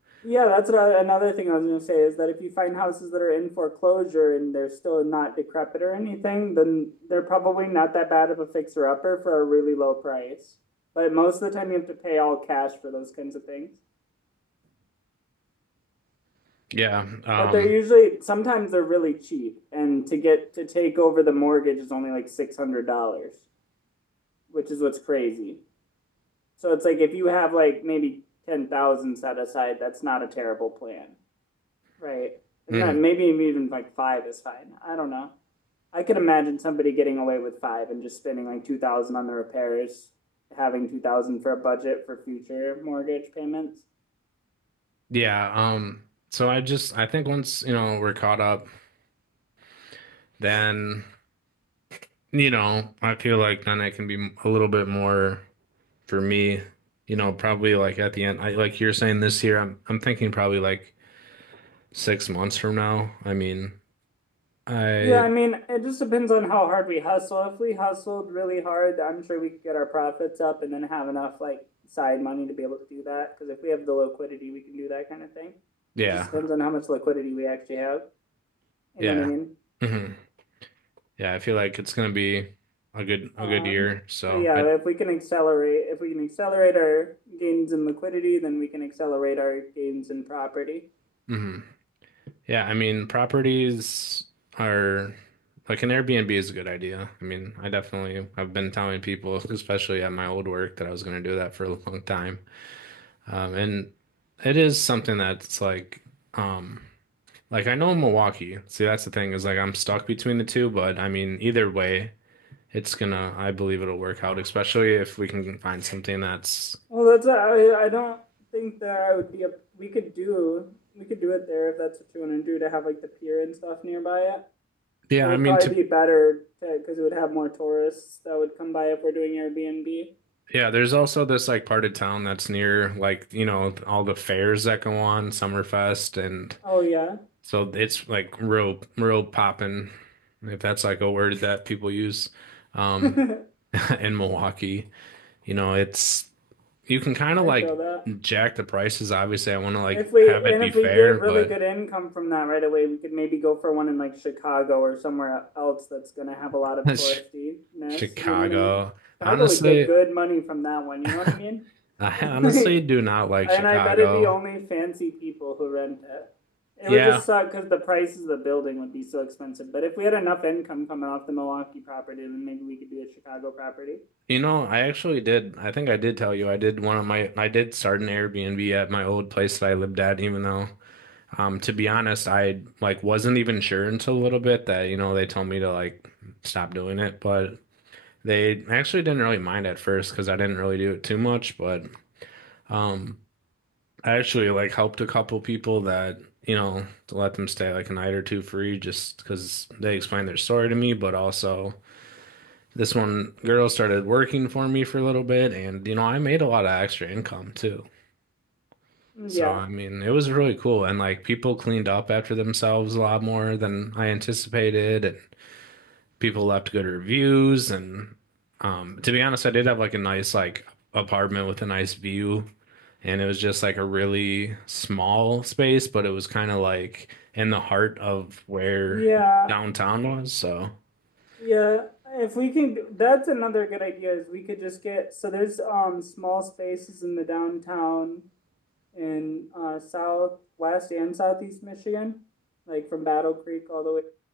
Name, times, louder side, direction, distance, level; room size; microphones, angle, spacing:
voice 1, 0.2-10.4 11.0-13.7 17.4-23.3 24.5-25.6 26.6-28.2 28.5-31.1 32.0-32.3 32.7-35.3 35.9-39.9 40.5-43.7 65.0-71.6 72.0-75.5 76.3-78.0 79.0-79.5 83.4-83.9 84.3-90.8 116.9-118.2 118.5-119.5 119.8-120.7 121.0-124.4 125.2-127.9 128.3-130.1 136.6-137.2 143.0-143.4 147.4-148.0 149.9-158.8 159.2-161.6 162.2-162.8 163.5-166.3 166.8-174.0 209.2-209.6 228.9-229.5 231.4-238.2 239.0-240.3 240.6-242.1 242.7-244.0, left 1 dB, 25° left, 2.0 m, -24 dB
voice 2, 16.7-17.7 32.7-33.0 45.1-46.0 46.3-48.8 49.7-50.1 50.4-51.1 52.3-55.4 56.1-56.7 57.1-60.8 61.2-61.6 61.9-63.7 64.7-65.2 76.0-76.5 79.0-79.3 79.8-80.2 81.2-82.5 82.9-84.6 91.3-91.6 92.5-94.2 94.5-95.2 95.7-103.9 104.4-105.8 106.3-106.9 107.5-112.1 112.7-116.8 125.1-125.7 130.5-136.6 137.5-140.1 140.4-143.1 143.7-146.2 146.9-147.7 148.1-151.5 156.8-157.2 157.9-158.9 159.2-159.9 161.0-161.4 162.0-164.3 166.9-167.2 174.3-185.9 186.4-187.6 187.9-193.1 194.0-196.2 196.5-207.8 209.3-215.8 216.2-218.1 218.6-220.6 220.9-222.4 223.0-229.1 229.5-230.7, right 4 dB, 45° right, 0.6 m, -24 dB
18.0 x 6.9 x 3.1 m
head